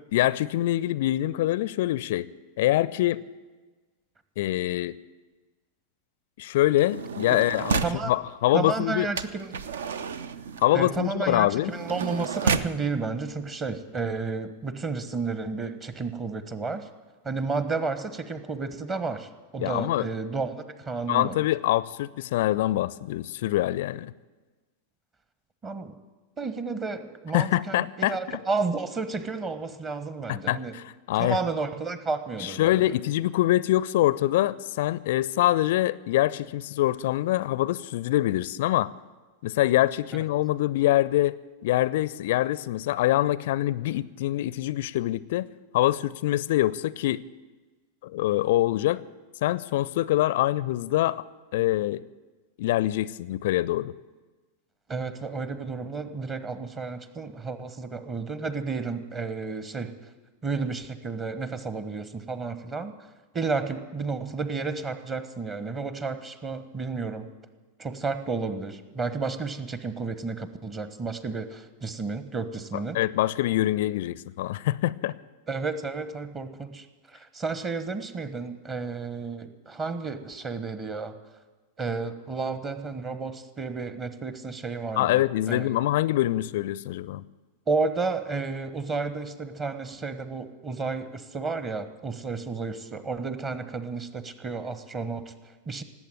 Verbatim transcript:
Yer çekimiyle ilgili bildiğim kadarıyla şöyle bir şey. Eğer ki ee, şöyle ya, e, Tamam, ha- hava basıncı tamamen yer çekimi hava e, basıncı tamamen var yer abi. çekiminin olmaması mümkün değil bence. Çünkü şey, e, bütün cisimlerin bir çekim kuvveti var. Hani madde varsa çekim kuvveti de var. O Ya da ama e, doğada bir şu an kanunu. tabii absürt bir senaryodan bahsediyoruz. Sürreal yani. Ama da yine de mantıken ileriki az da olsa bir çekimin olması lazım bence. Hani Aynen. tamamen ortadan kalkmıyordur Şöyle yani. itici bir kuvveti yoksa ortada sen e, sadece yer çekimsiz ortamda havada süzülebilirsin ama mesela yer çekiminin Evet. olmadığı bir yerde yerdeyse, yerdesin mesela ayağınla kendini bir ittiğinde itici güçle birlikte hava sürtünmesi de yoksa ki e, o olacak. Sen sonsuza kadar aynı hızda e, ilerleyeceksin yukarıya doğru. Evet ve öyle bir durumda direkt atmosferden çıktın, havasızlıkla öldün. Hadi diyelim eee, şey böyle bir şekilde nefes alabiliyorsun falan filan. İlla ki bir noktada bir yere çarpacaksın yani ve o çarpışma bilmiyorum çok sert de olabilir. Belki başka bir şeyin çekim kuvvetine kapılacaksın. Başka bir cismin, gök Ba- cisminin. Evet başka bir yörüngeye gireceksin falan. Evet evet ay korkunç. Sen şey izlemiş miydin? Eee, hangi şeydeydi ya? Eee, Love, Death and Robots diye bir Netflix'in şeyi Aa, vardı. evet izledim Eee, ama hangi bölümünü söylüyorsun acaba? Orada eee, uzayda işte bir tane şeyde bu uzay üssü var ya, uluslararası uzay üssü. Orada bir tane kadın işte çıkıyor astronot bir şey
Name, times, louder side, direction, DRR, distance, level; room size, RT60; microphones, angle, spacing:
voice 1, 0.1-2.3 2.6-3.2 4.4-5.0 6.4-9.1 10.6-11.7 19.6-20.1 21.1-24.1 27.3-28.4 30.3-31.4 32.4-38.9 39.4-41.4 41.6-45.5 45.7-47.2 48.0-49.0 49.4-51.2 51.5-52.0 52.6-53.9 72.9-75.2 85.0-87.2, left 15 dB, 55° left, 20 dB, 0.4 m, -24 dB
sound 1, 6.7-8.1 9.1-12.8 13.6-13.7 13.9-14.3, right 5 dB, 65° right, 0.6 m, -31 dB
voice 2, 8.5-9.5 10.7-16.9 17.2-21.3 25.6-26.0 26.4-30.7 31.2-32.8 40.1-40.2 54.9-59.9 60.4-62.9 63.3-67.3 67.8-73.0 75.5-76.9 77.1-81.1 81.8-85.2 85.5-85.8 87.7-95.8, right 4 dB, 25° right, 11 dB, 1.2 m, -32 dB
18.5 x 8.5 x 9.1 m, 1.3 s
figure-of-eight pair, 90°, 0 cm